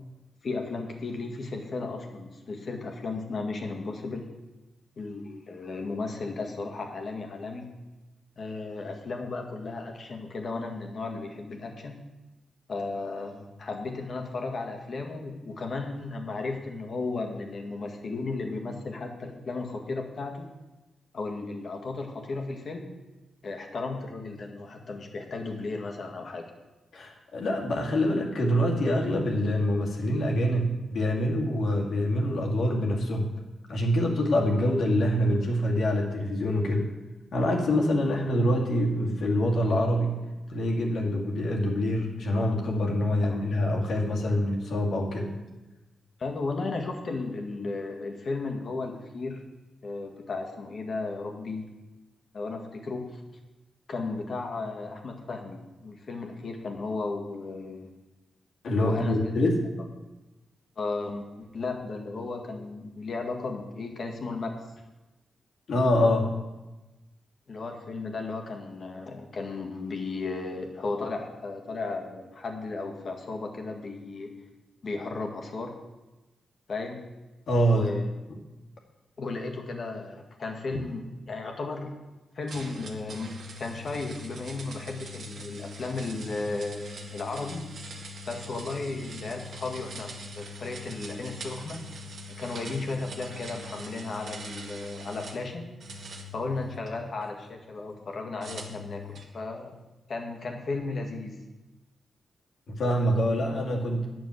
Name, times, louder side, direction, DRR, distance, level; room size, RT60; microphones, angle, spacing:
voice 1, 0.4-4.2 5.0-7.7 8.4-12.0 12.7-20.5 21.1-22.9 23.4-26.5 43.2-43.4 46.2-49.4 49.8-51.7 52.3-53.2 53.9-57.9 58.8-59.3 60.8-64.5 67.5-74.3 74.8-75.8 76.7-77.1 77.7-78.0 79.2-81.9 82.4-83.3 83.6-87.6 88.3-91.9 92.4-95.7 96.3-99.8 100.1-101.4, left 3 dB, 60° left, 2 dB, 1.9 m, -35 dB
voice 2, 26.9-33.3 33.7-36.9 37.3-40.2 40.5-45.3 58.6-59.6 65.7-66.3 77.5-77.9 80.7-80.8 102.7-104.1, equal, 75° left, 0 dB, 2.2 m, -25 dB
sound 1, 82.5-95.4 95.8-97.3 98.4-99.4, left 1 dB, 70° right, 1.6 m, -42 dB
9.3 x 6.9 x 8.2 m, 1.1 s
cardioid pair, 85°, 0 cm